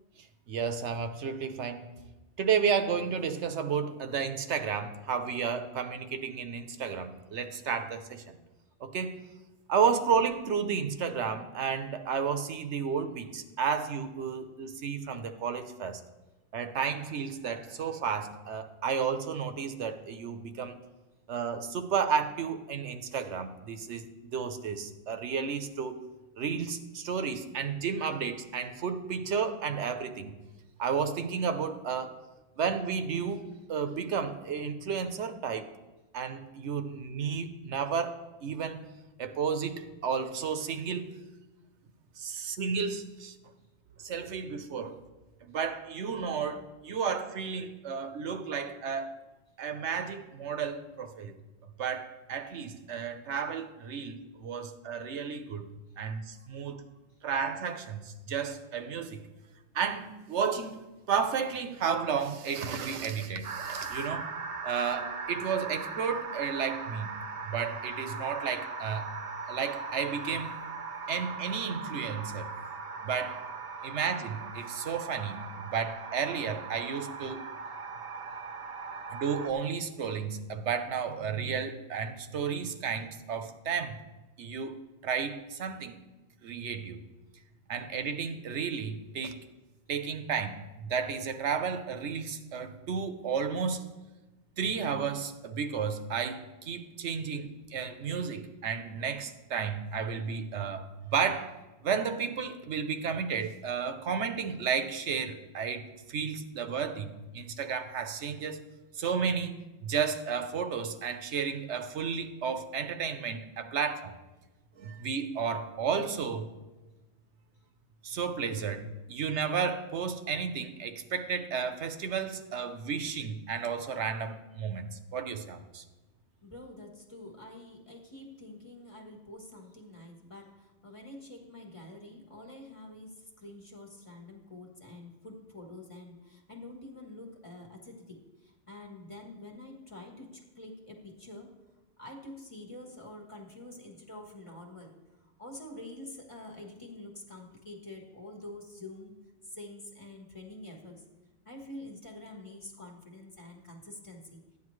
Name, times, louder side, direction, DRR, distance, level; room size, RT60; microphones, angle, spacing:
voice 1, 0.5-2.0 2.4-8.4 8.8-9.3 9.7-16.0 16.5-20.8 21.3-26.0 26.4-30.3 30.8-32.2 32.6-35.7 36.1-38.8 39.2-41.1 42.2-43.4 44.0-45.0 45.4-49.2 49.6-51.3 51.8-55.7 56.0-56.8 57.2-59.2 59.7-64.3 64.6-67.1 67.5-69.1 69.5-70.5 71.1-72.5 73.0-73.4 73.8-77.5 79.1-84.0 84.4-86.0 86.4-87.0 87.7-89.5 89.9-94.0 94.6-101.6 101.8-108.6 108.9-114.1 114.8-116.5 118.0-125.8, right 6 dB, 75° right, 9 dB, 1.0 m, -32 dB
sound 1, 63.4-79.5, right 4 dB, 60° right, 0.9 m, -39 dB
voice 2, 126.4-138.2 138.4-141.5 142.0-144.9 145.4-149.1 149.6-151.0 151.4-154.4, left 2 dB, 30° left, 0 dB, 1.4 m, -47 dB
13.0 x 9.6 x 3.1 m, 1.1 s
omnidirectional pair, 1.2 m